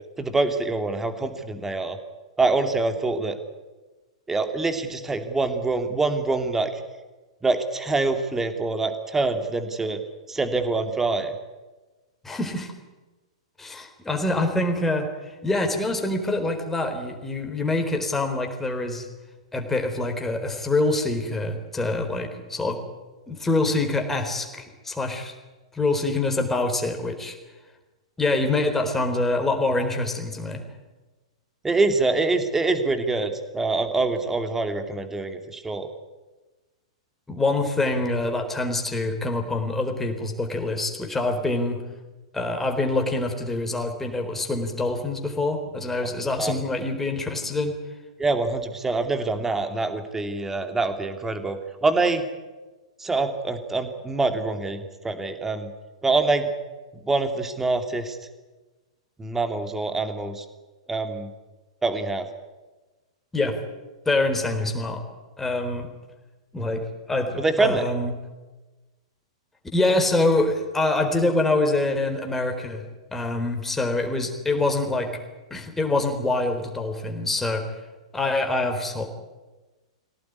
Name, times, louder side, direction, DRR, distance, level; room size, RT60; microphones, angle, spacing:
voice 1, 0.2-2.0 2.4-3.4 4.3-6.7 7.4-10.0 10.3-11.3 31.6-35.9 46.4-46.5 48.2-51.6 51.8-52.2 53.0-55.7 56.0-56.5 56.9-58.2 59.2-60.4 60.9-61.3 61.8-62.3 67.4-67.9, right 3 dB, 10° right, 8 dB, 2.7 m, -25 dB
voice 2, 12.2-12.7 13.6-19.1 19.5-22.8 23.3-25.3 25.7-27.4 28.2-30.6 37.3-41.8 42.3-47.7 63.3-63.6 64.1-65.0 65.4-65.9 66.5-68.1 69.7-72.8 73.1-75.1 75.5-77.6 78.1-79.1, left 2 dB, 10° left, 4 dB, 4.1 m, -25 dB
23.0 x 17.5 x 9.7 m, 1.2 s
figure-of-eight pair, 105°, 3 cm